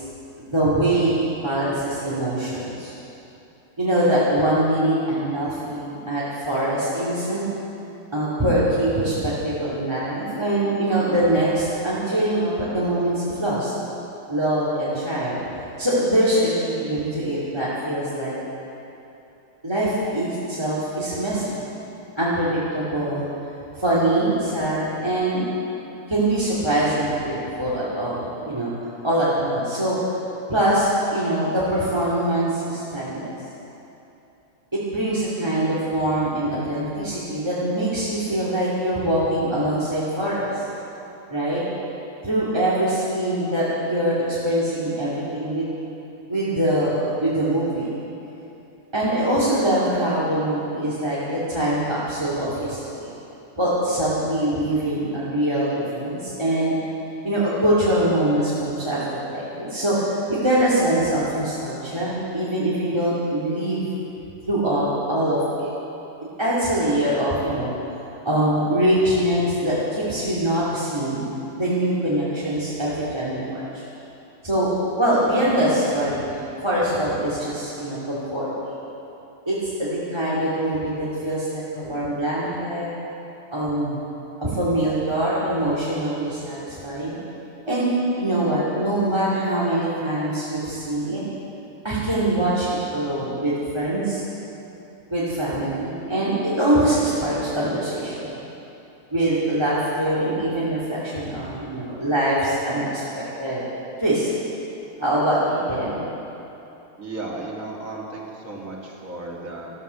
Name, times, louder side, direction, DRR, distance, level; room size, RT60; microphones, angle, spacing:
voice 1, 0.4-2.9 3.8-7.5 8.1-13.7 14.3-15.4 15.8-18.4 19.6-21.6 22.2-23.3 23.8-25.4 26.1-28.7 29.0-30.0 30.5-33.3 34.7-40.6 41.3-41.6 42.2-45.7 46.3-47.9 48.9-53.1 53.6-56.7 57.2-63.8 64.4-65.7 66.4-67.7 68.2-71.2 71.6-73.8 74.4-74.7 75.0-76.4 76.6-78.5 79.5-82.9 83.5-84.0 84.4-87.2 87.7-87.9 88.2-91.2 91.8-94.2 95.1-98.4 99.1-103.0 103.4-103.6 104.0-104.3 105.0-106.0, right 1 dB, 20° right, -8 dB, 2.5 m, -23 dB
voice 2, 107.0-109.7, right 2 dB, 70° right, -3 dB, 2.8 m, -34 dB
14.5 x 13.5 x 6.9 m, 3.0 s
omnidirectional pair, 1.4 m